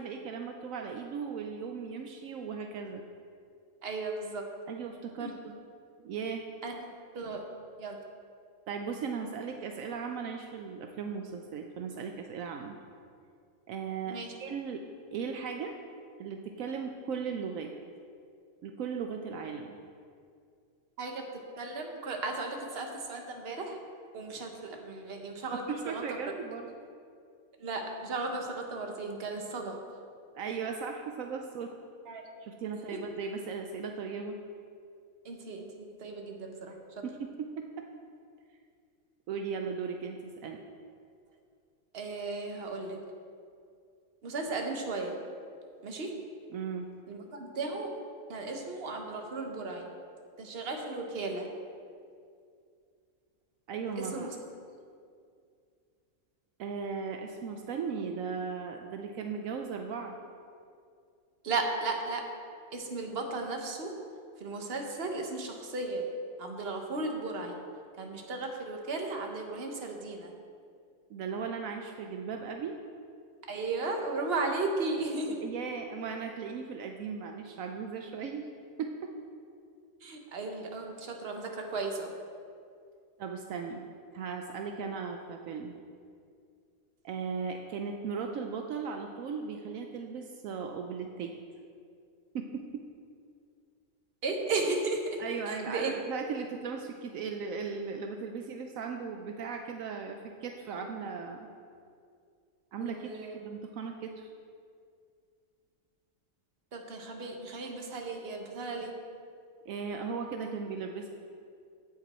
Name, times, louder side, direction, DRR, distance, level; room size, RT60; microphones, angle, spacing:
voice 1, 0.0-3.0 4.7-5.5 6.0-6.5 8.7-12.8 13.7-14.8 15.1-15.7 16.2-17.7 18.6-19.8 25.5-26.7 30.3-31.7 32.4-34.4 37.0-37.8 39.3-40.6 46.5-46.9 53.7-54.3 56.6-60.2 71.1-72.8 75.4-78.5 78.8-79.1 83.2-83.8 84.1-85.8 87.0-91.3 92.3-92.8 95.2-101.5 102.7-104.3 109.7-111.1, right 5 dB, 75° right, 4 dB, 1.1 m, -37 dB
voice 2, 3.8-4.5 5.2-5.3 6.6-7.4 7.8-8.0 14.1-14.3 21.0-23.8 24.1-26.3 27.6-29.8 32.1-32.3 32.9-33.0 35.2-37.0 41.9-43.0 44.2-45.2 45.8-46.2 47.1-48.0 48.3-49.9 50.4-51.5 54.0-54.4 61.4-62.2 62.7-63.9 64.4-66.1 66.4-67.6 68.0-70.3 73.5-75.4 80.0-82.1 94.2-95.2 95.5-95.9 102.8-103.4 106.7-109.0, right 3 dB, 50° right, 2 dB, 1.3 m, -35 dB
16.5 x 6.1 x 4.3 m, 2.3 s
omnidirectional pair, 1.4 m